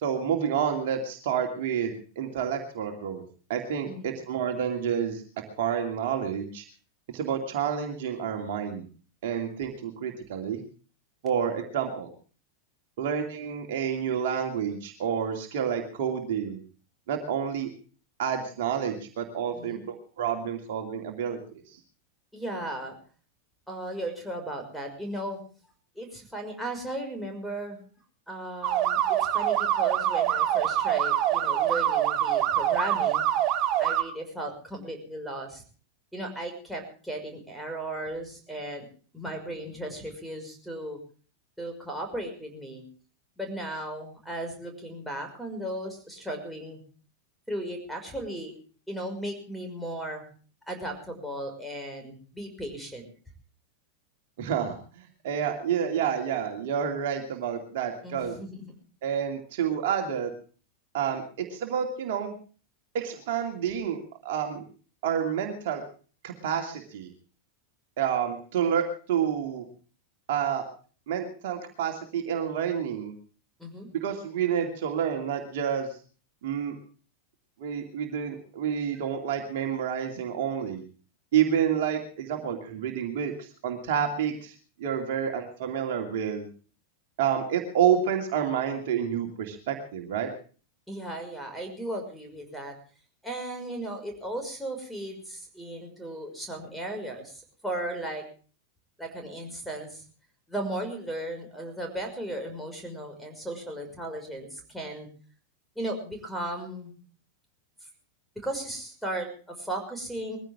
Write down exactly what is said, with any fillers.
So moving on, let's start with intellectual growth. I think it's more than just acquiring knowledge. It's about challenging our mind and thinking critically. For example, learning a new language or skill like coding not only adds knowledge but also improve problem solving abilities. Yeah, uh, you're true about that. You know, it's funny. As I remember, um, it's funny because when I first tried, you know, learning the programming, I really felt completely lost. You know, I kept getting errors, and my brain just refused to to cooperate with me. But now, as looking back on those struggling through it, actually, you know, make me more adaptable and be patient. yeah, yeah, yeah, yeah. You're right about that. Cause and to other, um, it's about you know expanding um our mental capacity um to learn to uh mental capacity in learning Mm-hmm. because we need to learn not just mm, we we don't we don't like memorizing only. Even like example, reading books on topics you're very unfamiliar with. Um, it opens our mind to a new perspective, right? Yeah, yeah, I do agree with that. And you know, it also feeds into some areas for like like an instance, the more you learn, uh, the better your emotional and social intelligence can, you know, become because you start uh, focusing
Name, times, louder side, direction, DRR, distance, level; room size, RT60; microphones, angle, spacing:
voice 1, 0.0-3.2 3.5-5.2 5.6-6.6 7.1-8.8 9.2-10.6 11.2-12.1 13.0-16.6 17.1-17.7 18.2-21.4 21.7-21.8 54.4-58.4 59.0-60.3 60.9-62.3 62.9-64.6 65.0-65.8 66.2-67.1 68.0-69.7 70.3-70.6 71.1-73.1 74.0-75.9 76.4-76.8 77.6-80.8 81.3-84.5 84.8-86.5 87.2-90.3, right 8 dB, 50° right, 3 dB, 2.6 m, -29 dB
voice 2, 19.5-19.8 22.3-23.0 23.7-25.4 26.0-27.8 28.3-33.3 33.8-35.6 36.1-38.9 39.1-41.0 41.6-42.8 43.4-46.8 47.5-48.5 48.9-50.2 50.7-53.0 58.0-58.7 73.6-73.9 90.9-92.7 93.2-98.2 99.0-100.0 100.5-105.1 105.8-106.9 108.4-110.4, right 1 dB, ahead, 3 dB, 5.8 m, -36 dB
sound 1, 28.6-34.0, right 11 dB, 35° right, 1.4 m, -25 dB
21.5 x 15.5 x 3.6 m, 0.40 s
figure-of-eight pair, 90°, 0 cm